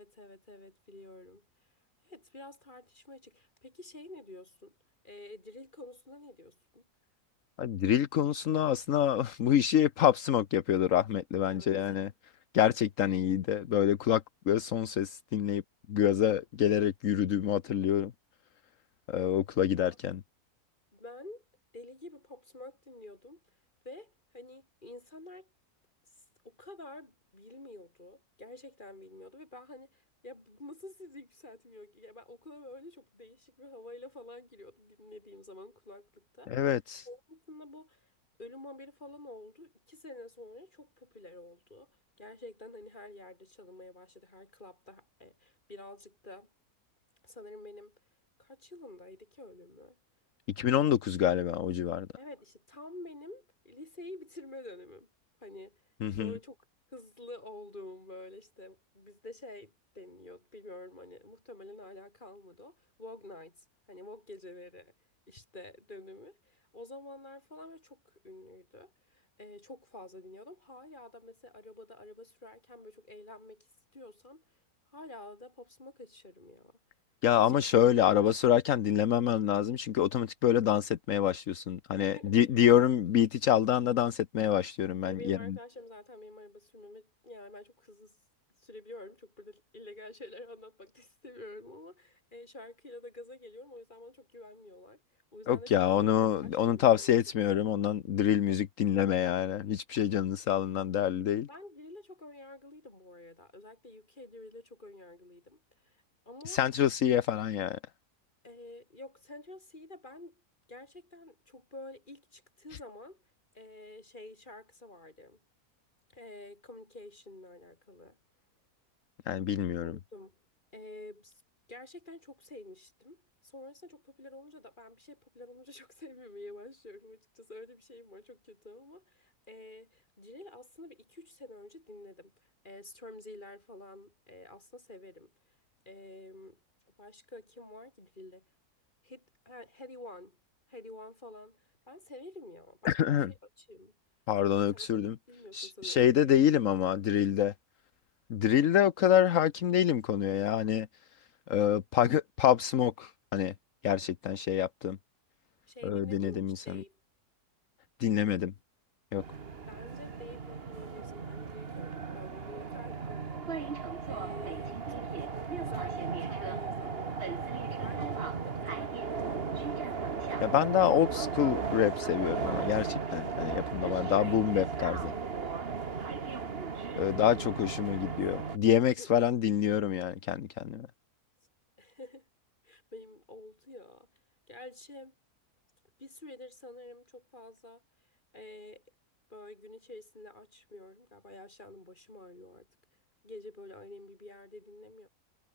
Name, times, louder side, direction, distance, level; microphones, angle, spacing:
voice 1, 0.0-1.5 2.0-4.7 5.0-6.8 11.5-12.1 19.7-20.0 20.9-21.4 21.7-23.4 23.8-25.5 26.4-36.7 37.1-38.1 38.4-41.9 42.2-46.5 47.2-48.0 48.4-50.0 52.2-55.1 55.4-55.8 56.1-56.6 56.9-64.9 65.3-73.7 73.9-74.4 74.9-76.8 77.4-77.6 78.2-78.3 82.0-82.4 85.0-88.2 88.6-96.1 96.4-97.1 101.5-106.6 108.4-110.3 110.7-113.2 113.5-115.4 116.1-118.2 119.8-120.4 120.7-121.4 121.7-135.3 135.9-136.6 137.0-138.4 139.0-140.4 140.7-143.9 144.7-144.9 145.3-146.6 155.7-157.0 159.7-163.8 164.1-165.3 165.6-170.0 175.9-176.3 177.0-177.5 178.9-179.2 181.8-182.3 182.6-184.1 184.5-185.1 186.0-187.8 188.3-188.8 189.3-192.7 193.2-195.1, left 2 dB, 30° left, 4.5 m, -49 dB
voice 2, 7.6-12.1 12.5-15.6 15.9-18.1 19.1-20.2 36.5-37.1 50.6-52.1 56.0-56.3 77.2-85.6 95.5-101.5 106.4-107.8 119.3-120.0 142.8-143.3 144.3-145.2 145.5-147.5 148.3-150.9 151.5-153.5 153.8-155.0 155.8-156.8 158.0-158.5 159.1-159.2 170.4-175.1 177.0-180.9, left 10 dB, 60° left, 1.2 m, -27 dB
sound 1, 159.2-178.6, right 5 dB, 40° right, 1.6 m, -36 dB
omnidirectional pair, 1.6 m